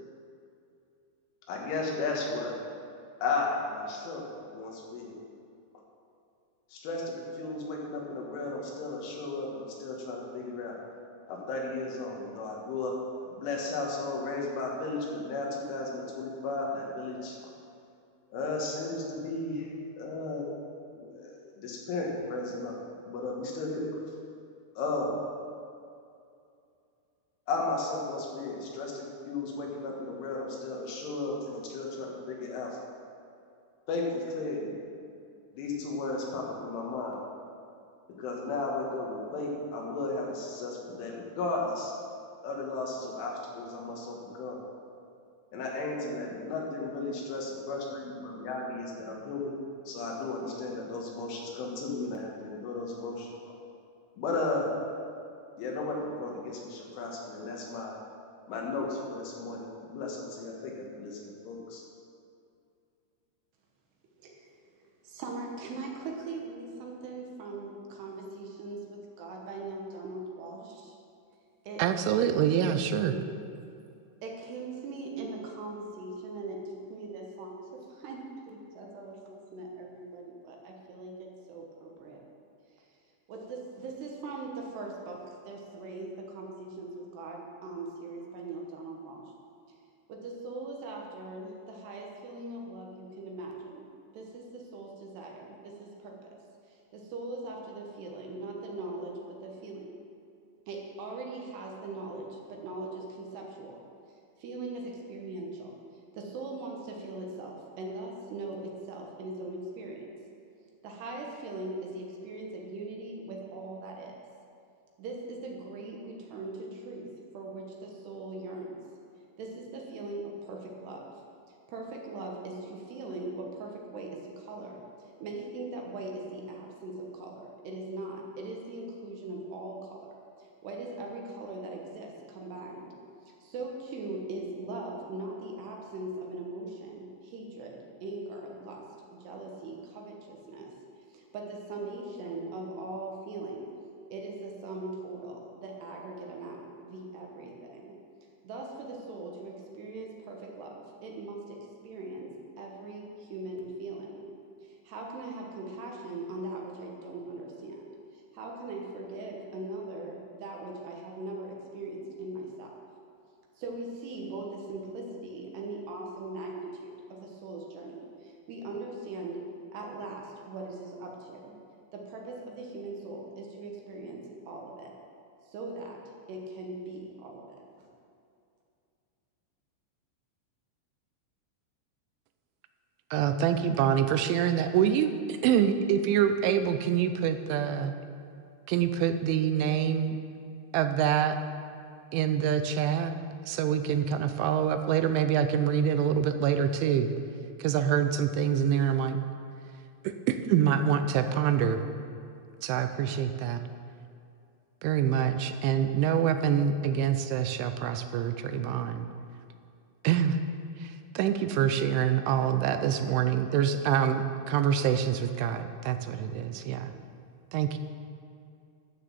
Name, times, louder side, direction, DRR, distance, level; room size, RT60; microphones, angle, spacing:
voice 1, 1.5-2.6 3.2-4.2 4.5-5.2 6.7-10.8 11.3-12.9 13.2-17.5 18.3-20.5 21.0-22.8 23.1-23.8 24.8-25.2 27.5-32.8 33.9-34.7 35.5-37.2 38.2-41.9 42.4-44.6 45.5-49.5 49.9-53.3 54.2-54.7 55.6-57.9 58.5-61.8, left 3 dB, 90° left, -1 dB, 4.2 m, -34 dB
voice 2, 64.2-71.0 71.7-71.8 72.6-73.2 74.2-76.6 76.9-82.2 83.3-89.2 90.1-93.9 94.1-96.3 96.7-100.0 100.7-103.8 104.4-105.8 106.1-110.1 110.8-114.1 115.0-117.1 117.3-118.8 119.4-121.1 121.7-124.8 125.2-132.9 133.4-138.8 139.1-140.7 141.1-143.7 144.1-147.9 148.4-151.6 151.8-152.3 152.6-154.3 154.6-162.8 163.6-169.4 169.7-171.5 171.9-174.9 175.5-176.0 176.3-177.9, right 2 dB, 70° right, 0 dB, 3.1 m, -40 dB
voice 3, 71.8-73.1 183.1-187.9 188.7-190.2 190.7-191.4 192.1-193.1 193.4-197.1 197.6-199.2 200.0-201.8 202.6-203.6 204.8-209.1 210.0-210.4 210.8-216.9 217.5-217.8, right 9 dB, 85° right, 9 dB, 3.1 m, -26 dB
11.5 x 6.4 x 7.4 m, 2.5 s
omnidirectional pair, 5.4 m